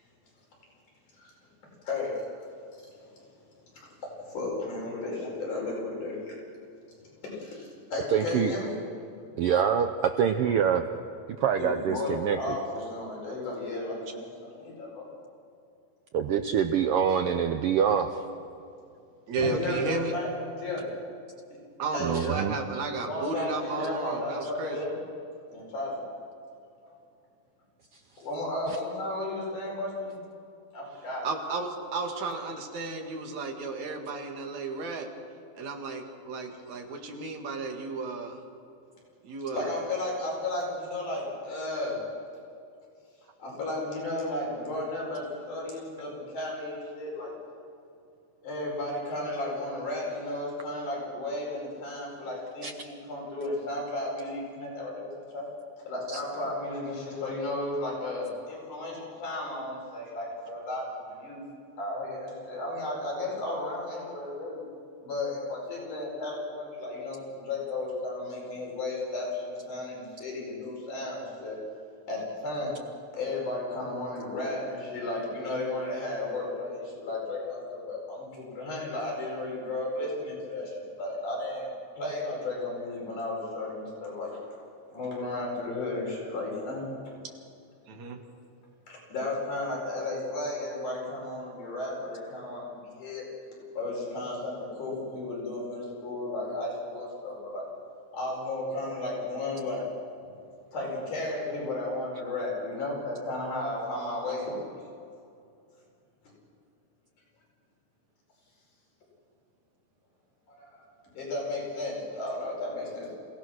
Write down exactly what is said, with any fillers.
Hey. Fuck, man, what that shit that I left with there. I think he, yeah, I think he, uh, he probably got disconnected. But this should be on and then be off. Yeah, can you hear me? Yeah. I don't know what happened. I got booted out my own phone. That was crazy. I, I was I was trying to understand. You was like, yo, everybody in L A rap, and I'm like, like, like, what you mean by that? You uh, you uh. Like I feel like I feel like you know like uh, I feel like you know like growing up as a study and stuff in Cali and shit, like everybody kind of like want to rap, you know, it's kind of like a wave in the time for like things to come through the SoundCloud music, connect that with the so like SoundCloud music and shit. So you know, it was like a influential time, I want to say, like for a lot of Oh yeah, that's it. I mean, I, I guess all around anywhere, really. But in particular in California, like, you know, Draco was kind of making his way, establishing his sound in the city, the new sound and stuff. At the time, everybody kind of wanted to rap and shit, like, you know, they wanted to have a workplace and shit like Draco. But I'm gonna keep it a hundred, like, I didn't really grow up listening to that shit. Like, I didn't play no Draco music when I was starting and stuff, like, moving around through the hood and shit, like, you know. Mm-hmm. That was kind of like the L A swag, everybody kind of wanted to be a rapper, they kind of wanted to be hip, but it was just kind of something cool for people to do in middle school, like high school and stuff, but like, I was more kind of like the one like, taking care of people that wanted to rap, you know, that's kind of how I found my way. If that makes sense, I don't know if that makes sense.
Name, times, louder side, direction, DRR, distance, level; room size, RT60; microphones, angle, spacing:
voice 1, 1.8-2.3 2.8-2.9 3.7-6.3 7.2-8.8 11.6-15.1 19.4-20.9 21.9-22.3 23.1-24.9 25.5-26.0 26.8-27.0 28.2-30.2 30.7-31.2 39.5-42.0 43.4-47.3 48.4-55.5 55.8-60.9 61.2-61.4 61.8-64.6 65.0-71.6 72.1-72.7 73.1-81.7 81.9-84.6 84.9-86.9 88.9-93.3 93.7-97.7 98.1-99.8 100.7-104.5 110.5-110.9 111.1-113.1, left 2 dB, 80° left, -3 dB, 6.4 m, -34 dB
voice 2, 8.1-8.5 9.4-10.8 11.4-12.4 16.1-18.2 22.0-22.5 28.7-28.8 52.6-52.7 56.1-56.2, right 8 dB, 85° right, 7 dB, 1.3 m, -25 dB
voice 3, 19.3-20.1 21.8-24.8 31.2-35.1 35.6-38.4 39.2-39.8 87.9-88.2, right 3 dB, 65° right, 3 dB, 3.1 m, -33 dB
27.5 x 16.5 x 6.3 m, 2.5 s
omnidirectional pair, 3.5 m